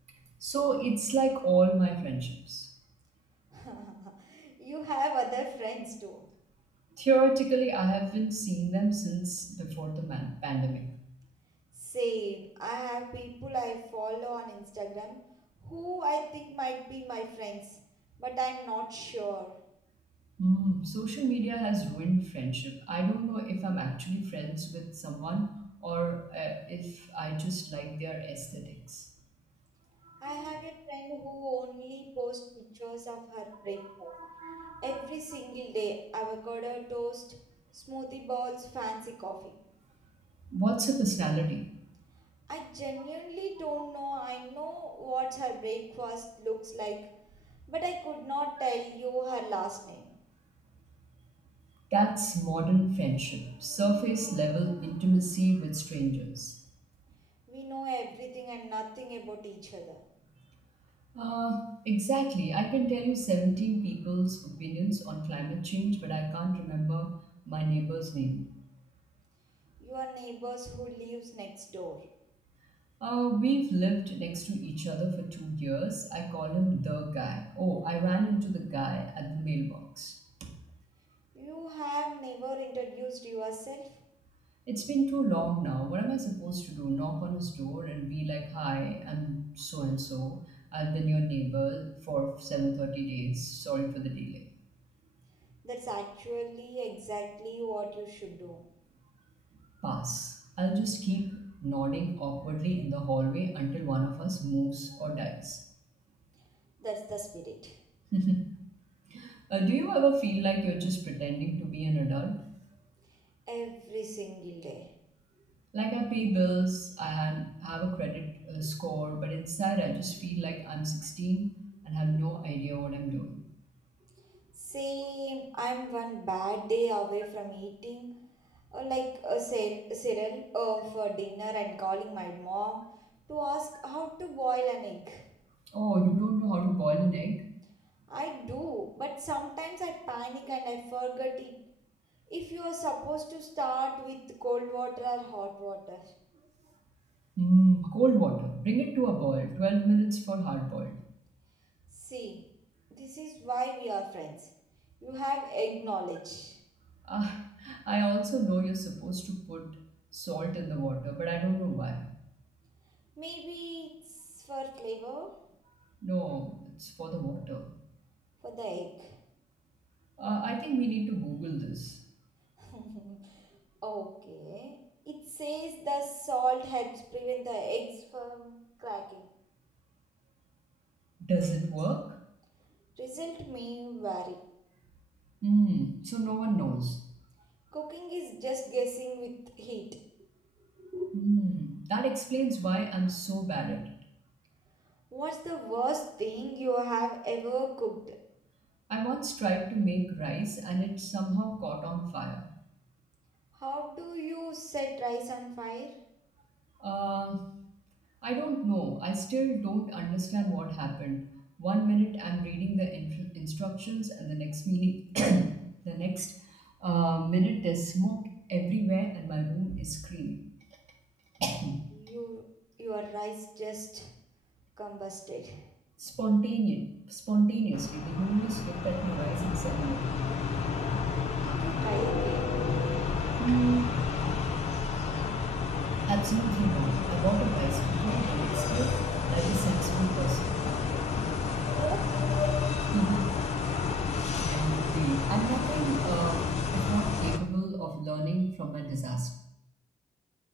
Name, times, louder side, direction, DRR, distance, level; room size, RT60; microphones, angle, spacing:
voice 1, 0.4-2.7 7.0-10.8 20.4-25.5 25.8-29.1 30.0-30.5 33.8-35.0 40.5-41.7 51.9-56.5 61.1-67.1 67.5-68.5 73.0-80.1 80.4-80.5 84.7-90.4 90.7-94.4 99.8-105.6 108.1-108.4 109.1-112.4 115.7-121.5 121.8-123.4 135.7-137.4 147.4-151.0 157.1-159.7 160.1-162.1 166.0-167.7 170.2-172.0 181.2-182.0 185.4-187.0 191.1-193.8 198.9-202.5 206.8-207.4 208.2-211.2 211.6-215.5 215.8-218.2 218.5-220.4 221.4-221.8 226.0-230.0 233.4-234.0 236.0-238.9 239.3-240.6 242.9-243.2 243.6-243.9 244.5-246.4 246.7-249.3, right 3 dB, 60° right, 2 dB, 1.6 m, -30 dB
voice 2, 3.5-6.2 11.8-15.2 15.6-17.6 18.2-19.5 30.2-34.1 34.8-37.2 37.7-39.5 42.5-47.0 47.7-50.1 57.5-60.0 69.8-72.0 81.3-83.9 95.6-98.6 106.8-107.7 113.5-114.9 124.7-128.1 128.7-132.8 133.3-135.2 138.1-141.5 142.3-146.0 152.1-152.4 152.9-154.4 155.0-156.6 163.2-163.9 164.4-165.3 168.4-169.2 172.6-173.5 173.8-174.8 175.1-179.3 183.0-184.4 187.7-189.3 189.6-189.8 190.8-191.1 195.1-198.2 203.6-205.9 221.9-222.4 222.8-224.1 224.8-225.6 231.4-232.5 241.5-242.2, right 3 dB, 30° right, 1 dB, 1.4 m, -36 dB
sound 1, 227.7-247.4, left 5 dB, 60° left, 0.7 m, -30 dB
9.2 x 3.8 x 5.4 m, 0.77 s
wide cardioid pair, 120°, 13 cm